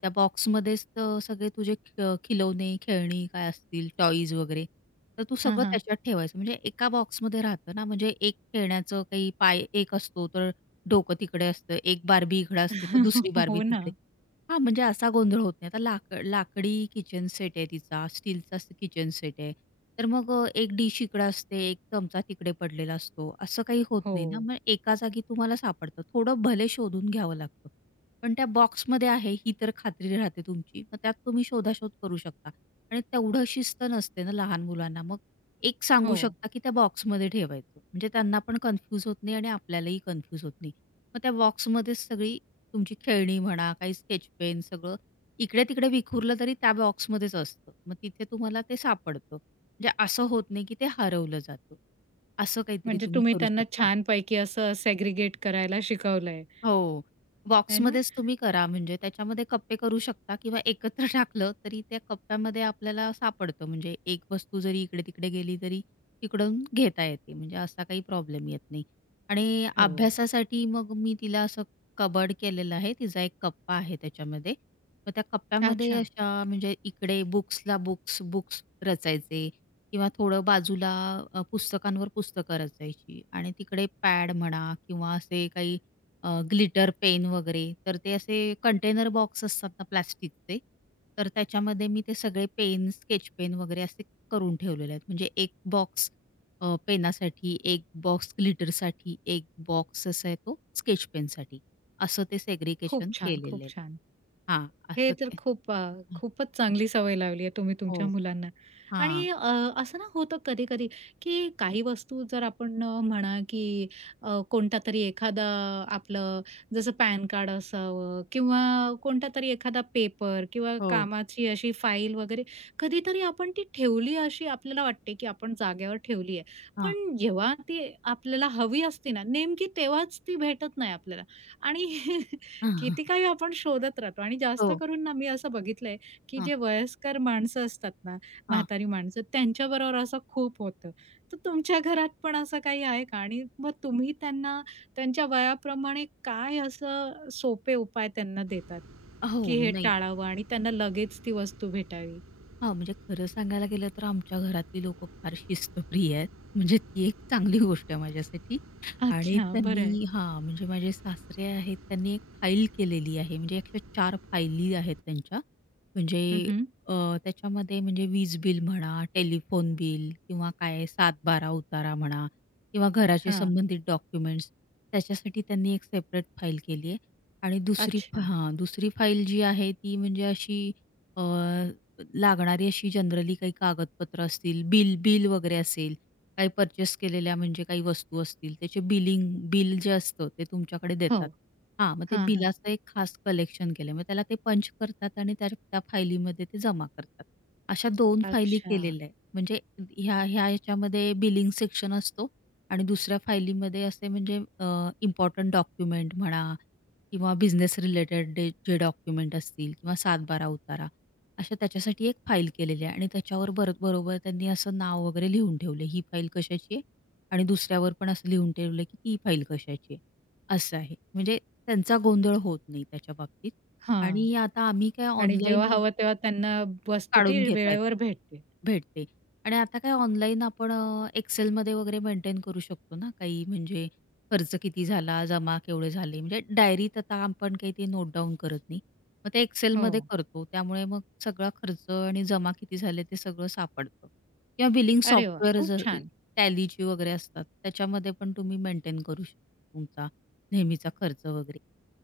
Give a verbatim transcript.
त्या बॉक्समध्येच तर सगळे तुझे ख खिलौने, खेळणी काय असतील, टॉयज वगैरे, तर तू हां, सगळं हां. त्याच्यात ठेवायचं. म्हणजे एका बॉक्समध्ये राहतं ना, म्हणजे एक खेळण्याचं काही पाय एक असतो, तर डोकं तिकडे असतं. एक बार्बी इकडे असते, तर दुसरी बार्बी हो तिकडे. ना. हां, म्हणजे असा गोंधळ होत नाही. आता लाक लाकडी किचन सेट आहे तिचा, स्टीलचा किचन सेट आहे. तर मग अ, एक डिश इकडे असते, एक चमचा तिकडे पडलेला असतो. असं काही होत नाही ना, हो. मग एका जागी तुम्हाला सापडतं. थोडं भले शोधून घ्यावं लागतं. पण त्या बॉक्समध्ये आहे ही तर खात्री राहते तुमची. मग त्यात तुम्ही शोधाशोध करू शकता आणि तेवढं शिस्त नसते ना लहान मुलांना. मग एक सांगू हो. शकता, की त्या बॉक्समध्ये ठेवायचं. म्हणजे त्यांना पण कन्फ्यूज होत नाही आणि आपल्यालाही कन्फ्यूज होत नाही. मग त्या बॉक्समध्येच सगळी तुमची खेळणी म्हणा, काही स्केच पेन सगळं इकडे-तिकडे विखुरलं तरी त्या बॉक्समध्येच असतं. मग तिथे तुम्हाला ते सापडतं. म्हणजे असं होत नाही, की ते हरवलं जातं. असं काहीतरी म्हणजे तुम्ही तुम्ही करू त्यांना शकता. छानपैकी असं सेग्रीगेट करायला शिकवलंय. हो. आहे ना? बॉक्समध्येच तुम्ही करा म्हणजे त्याच्यामध्ये कप्पे करू शकता किंवा एकत्र टाकलं तरी त्या कप्प्यामध्ये आपल्याला सापडतं. म्हणजे एक वस्तू जरी इकडे-तिकडे गेली तरी तिकडून घेता येते. म्हणजे असा काही प्रॉब्लेम येत नाही. आणि हो. अभ्यासासाठी मग मी तिला असं कबर्ड केलेलं आहे. तिचा एक कप्पा आहे त्याच्यामध्ये. मग त्या कप्प्यामध्ये अच्छा. अशा म्हणजे इकडे बुक्सला बुक्स, बुक्स रचायचे किंवा थोडं बाजूला अ, पुस्तकांवर पुस्तकं रचायची आणि तिकडे पॅड म्हणा किंवा असे काही ग्लिटर पेन वगैरे, तर ते असे कंटेनर बॉक्स असतात ना प्लास्टिकचे, तर त्याच्यामध्ये मी ते सगळे पेन, स्केच पेन वगैरे असे करून ठेवलेले आहेत. म्हणजे एक बॉक्स अ, पेनासाठी, एक बॉक्स ग्लिटरसाठी, एक बॉक्स असा आहे तो स्केच पेनसाठी. असं ते खूप सेग्रीगेशन छान, केलेलं खूप आहे. छान. हां, हे असं तर ते खूप अ, खूपच चांगली सवय लावली आहे तुम्ही तुमच्या हो. मुलांना. हां. आणि अ, असं ना होतं कधी-कधी, की काही वस्तू जर आपण अ, म्हणा, की अ, कोणतातरी एखादा आपलं जसं पॅन कार्ड असावं किंवा कोणतातरी एखादा पेपर किंवा हो. कामाची अशी फाईल वगैरे कधीतरी आपण ती ठेवली अशी आपल्याला वाटते, की आपण जागेवर ठेवली आहे. हां. पण जेव्हा ती आपल्याला हवी असते ना, नेमकी तेव्हाच ती भेटत नाही आपल्याला आणि किती काही आपण शोधत राहतो आणि जास्त हो. करून ना मी असं बघितलंय, की हां, जे वयस्कर माणसं असतात ना, हां. म्हातारी माणसं त्यांच्याबरोबर असं खूप होतं. तर तुमच्या घरात पण असं काही आहे का? आणि मग तुम्ही त्यांना त्यांच्या वयाप्रमाणे काय असं सोपे उपाय त्यांना देतात, हो, की हे नाही. टाळावं आणि त्यांना लगेच ती वस्तू भेटावी? हां, म्हणजे खरं सांगायला गेलं तर आमच्या घरातली लोकं फार शिस्तप्रिय आहेत. म्हणजे ती एक चांगली गोष्ट आहे माझ्यासाठी आणि अच्छा, बरं आहे. त्यांनी हां, म्हणजे माझे सासरे आहेत, त्यांनी एक फाईल केलेली आहे. म्हणजे एकशे चार फायली आहेत त्यांच्या. म्हणजे हं, अ, त्याच्यामध्ये म्हणजे वीज बिल म्हणा, टेलिफोन बिल किंवा काय सात बारा उतारा म्हणा किंवा घराशी हां. संबंधित डॉक्युमेंट्स त्याच्यासाठी त्यांनी एक सेपरेट फाईल केली आहे. आणि दुसरी अच्छा. हां, दुसरी फाईल जी आहे ती म्हणजे अशी अ, लागणारी अशी जनरली काही कागदपत्र असतील, बिल बिल वगैरे असेल, काही पर्चेस केलेल्या म्हणजे काही वस्तू असतील, त्याचे बिलिंग बिल जे असतं ते तुमच्याकडे हो. देतात. हां, मग ते हां, हां. बिलाचं एक खास कलेक्शन केलंय. मग त्याला ते पंच करतात आणि त्या त्या फायलीमध्ये ते जमा करतात. अशा दोन फायली अच्छा. केलेल्या आहेत. म्हणजे ह्या ह्या ह्याच्यामध्ये बिलिंग सेक्शन असतो आणि दुसऱ्या फायलीमध्ये असे म्हणजे इम्पोर्टंट डॉक्युमेंट म्हणा किंवा बिझनेस रिलेटेड जे डॉक्युमेंट असतील किंवा सात बारा उतारा अशा त्याच्यासाठी एक फाईल केलेली आहे आणि त्याच्यावर बर बरोबर त्यांनी असं नाव वगैरे लिहून ठेवले, ही फाईल कशाची आहे आणि दुसऱ्यावर पण असं लिहून ठेवलं, की ती फाईल कशाची आहे, असं आहे. म्हणजे त्यांचा गोंधळ होत नाही त्याच्या बाबतीत हां. आणि आता आम्ही काय आणि जेव्हा ऑनलाईन हवं तेव्हा त्यांना वस्तू ती काढून घेता वेळेवर येतं. भेटते. भेटते आणि आता काय ऑनलाईन आपण अ, एक्सेलमध्ये वगैरे मेंटेन करू शकतो ना, काही म्हणजे खर्च किती झाला, जमा केवढे झाले, म्हणजे डायरीत आता आपण काही ते नोट डाउन करत नाही. मग ते हो. एक्सेलमध्ये करतो. त्यामुळे मग सगळा खर्च आणि जमा किती झाले ते सगळं सापडतं किंवा बिलिंग अरे वाह! सॉफ्टवेअर खूप जर छान. टॅलीची वगैरे असतात, त्याच्यामध्ये पण तुम्ही मेंटेन करू शकता तुमचा नेहमीचा खर्च वगैरे.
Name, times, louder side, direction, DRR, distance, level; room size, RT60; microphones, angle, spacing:
voice 1, 0.0-4.7 5.2-10.5 10.9-13.6 14.5-19.5 20.0-27.5 28.2-32.2 32.9-35.2 35.6-36.3 36.6-37.6 37.9-40.7 41.2-42.4 42.7-45.0 45.4-47.5 47.9-49.4 49.8-51.6 52.4-53.5 53.8-53.9 56.6-57.0 57.4-65.8 66.3-68.8 69.3-71.6 72.0-74.6 75.1-75.2 75.5-76.8 77.0-79.5 79.9-85.8 86.2-90.1 90.5-90.6 91.2-93.9 94.3-96.1 96.6-100.6 100.9-101.6 102.0-103.7 104.5-105.0 106.1-106.2 107.9-108.1 108.9-109.3 120.8-121.1 126.8-126.9 132.6-133.0 134.6-134.8 136.4-136.5 138.5-138.7 149.2-149.9 152.6-154.9 155.2-156.3 156.5-163.6 163.9-165.4 165.9-166.5 166.9-172.3 172.7-174.5 174.9-177.0 177.4-180.7 181.2-183.9 184.1-186.0 186.4-191.1 191.8-197.1 197.7-202.3 202.7-206.6 207.1-210.9 211.4-216.8 217.3-220.0 220.5-221.4 221.7-223.3 224.0-225.8 227.1-227.8 228.6-229.1 229.4-233.9 234.3-238.8 239.3-243.9 244.6-246.0 246.4-249.3 249.7-250.1 250.5-251.6, left 3 dB, 40° left, 1.1 m, -28 dB
voice 2, 5.4-5.8 12.7-13.9 24.1-24.4 36.0-36.3 52.8-56.5 57.7-58.0 69.8-70.0 75.6-76.1 102.9-103.4 103.8-104.0 105.0-108.5 109.0-140.9 141.4-148.8 149.4-152.2 159.0-160.0 166.3-166.7 173.3-173.5 177.8-178.3 191.1-191.3 192.1-192.5 198.2-198.3 198.7-198.9 223.8-224.3 225.2-228.4 239.8-240.0 245.0-246.1, right 3 dB, 30° right, 0.6 m, -29 dB
sound 1, 148.5-165.0, right 1 dB, 90° right, 4.5 m, -51 dB
open air
head